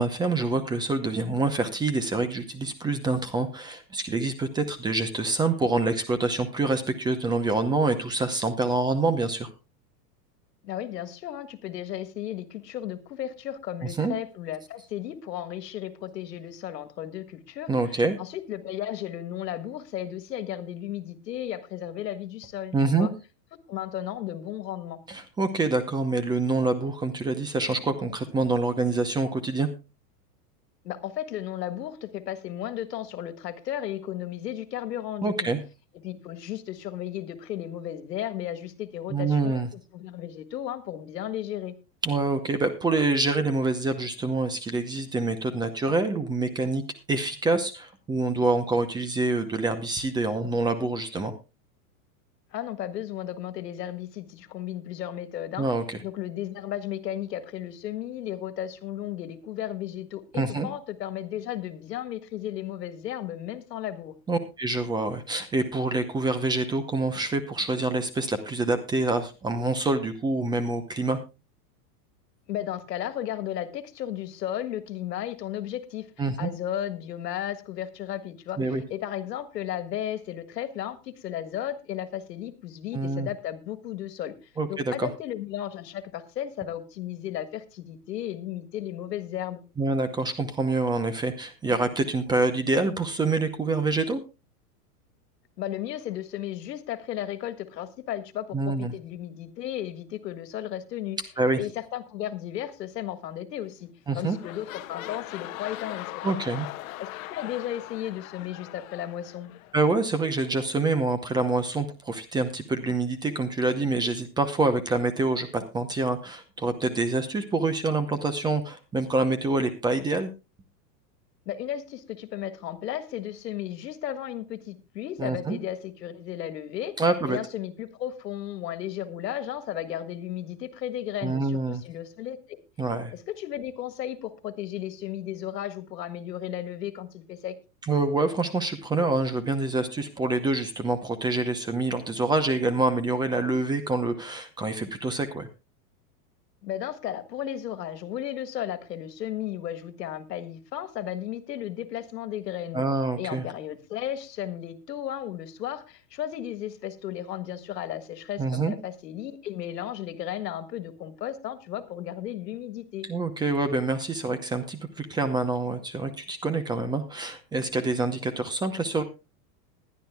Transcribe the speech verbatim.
Ma ferme, je vois que le sol devient moins fertile et c'est vrai que j'utilise plus d'intrants. Est-ce qu'il existe peut-être des gestes simples pour rendre l'exploitation plus respectueuse de l'environnement et tout ça sans perdre en rendement, bien sûr? Ah oui, bien sûr, hein, tu peux déjà essayer les cultures de couverture comme le Mhm. trèfle ou la facélie pour enrichir et protéger le sol entre deux cultures. Ok. Ensuite, le paillage et le non-labour, ça aide aussi à garder l'humidité et à préserver la vie du sol, tu vois, Mhm. tout en maintenant de bons rendements. Ok, d'accord, mais le non-labour, comme tu l'as dit, ça change quoi concrètement dans l'organisation au quotidien? Bah, en fait, le non-labour te fait passer moins de temps sur le tracteur et économiser du carburant, du Ok. coup. Et puis, il faut juste surveiller de près les mauvaises herbes et ajuster tes rotations Hmm. ou couverts végétaux, hein, pour bien les gérer. Ouais, ok. Bah, pour les, gérer les mauvaises herbes, justement, est-ce qu'il existe des méthodes naturelles ou mécaniques efficaces où on doit encore utiliser euh, de l'herbicide et en non-labour, justement? Ah non, pas besoin d'augmenter les herbicides si tu combines plusieurs méthodes, hein. Ah, ok. Donc le désherbage mécanique après le semis, les rotations longues et les couverts végétaux Mhm. étouffants te permettent déjà de bien maîtriser les mauvaises herbes, même sans labour. OK, je vois, ouais. Et pour les couverts végétaux, comment je fais pour choisir l'espèce la plus adaptée à à mon sol, du coup, ou même au climat? Ben, dans ce cas-là, regarde la texture du sol, le climat et ton objectif. Mmh. Azote, biomasse, couverture rapide, tu vois. Eh oui. Et par exemple, la veste et le trèfle, hein, fixent l'azote et la facélie pousse vite et Mmh. s'adapte à beaucoup de sols. OK, Donc d'accord. adapter le mélange à chaque parcelle, ça va optimiser la fertilité et limiter les mauvaises herbes. Ouais, d'accord, je comprends mieux, en effet. Il y aurait peut-être une période idéale pour semer les couverts végétaux? Bah, le mieux, c'est de semer juste après la récolte principale, tu vois, pour profiter Mmh. de l'humidité et éviter que le sol reste nu. Ah oui. Et certains couverts divers se sèment en fin d'été aussi, tandis que Mmh. d'autres au printemps si le froid est un risque pour toi. OK. Est-ce que tu as déjà essayé de semer juste après la moisson? Heu, ouais, c'est vrai que j'ai déjà semé, moi, après la moisson pour profiter un petit peu de l'humidité, comme tu l'as dit, mais j'hésite parfois avec la météo, je vais pas te mentir, hein. Tu aurais peut-être des astuces pour réussir l'implantation, même quand la météo, elle est pas idéale? Bah, une astuce que tu peux mettre en place, c'est de semer juste avant une petite pluie, ça va Mmh. t'aider à sécuriser la levée. Ouais, pas Et un bête. semis plus profond ou un léger roulage, hein, ça va garder l'humidité près des graines, surtout Mmh. si le sol est sec. Ouais. Est-ce que tu veux des conseils pour protéger les semis des orages ou pour améliorer la levée quand il fait sec? Heu, ouais, franchement, je suis preneur, hein. Je veux bien des astuces pour les deux, justement, protéger les semis lors des orages et également améliorer la levée quand le quand il fait plutôt sec, ouais. Ben, dans ce cas-là, pour les orages, rouler le sol après le semis ou ajouter un paillis fin, ça va limiter le déplacement des graines. Ah, Et OK. en période sèche, sème-les tôt, hein, ou le soir. Choisis des espèces tolérantes bien sûr à la sécheresse comme la Mmh. facélie et mélange les graines à un peu de compost, hein, tu vois, pour garder l'humidité. OK, ouais, ben, merci, c'est vrai que c'est un petit peu plus clair maintenant, ouais. C'est vrai que tu t'y connais quand même, hein. Est-ce qu'il y a des indicateurs simples à surveiller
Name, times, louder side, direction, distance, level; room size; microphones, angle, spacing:
voice 1, 0.0-9.5 13.8-14.1 17.7-18.2 22.7-23.1 25.1-29.7 35.2-35.6 39.1-39.7 42.0-46.8 47.1-51.3 55.6-56.0 60.3-60.7 64.3-71.2 76.2-76.5 78.6-78.8 82.9-83.3 84.6-85.1 89.8-94.2 98.5-98.9 101.4-101.6 104.1-104.4 106.2-106.7 109.7-120.3 125.2-125.6 127.0-127.4 131.2-131.8 132.8-133.1 137.9-145.5 152.7-153.4 158.4-158.8 163.1-169.0, right 3 dB, 10° right, 0.7 m, -26 dB
voice 2, 10.6-17.9 18.2-23.1 23.7-25.0 30.8-35.5 36.0-39.6 39.9-41.7 52.5-55.7 56.0-64.1 72.5-76.1 76.4-78.6 78.9-84.3 84.7-89.6 95.6-101.2 101.6-103.9 104.1-106.6 107.0-109.5 121.4-132.6 133.1-137.5 146.6-152.8 153.2-163.1, left 11 dB, 85° left, 1.7 m, -34 dB
sound 1, 103.6-103.9 104.1-110.0 110.6-110.7, left 16 dB, 60° left, 0.8 m, -40 dB
20.0 x 11.5 x 2.3 m
supercardioid pair, 145°, 48 cm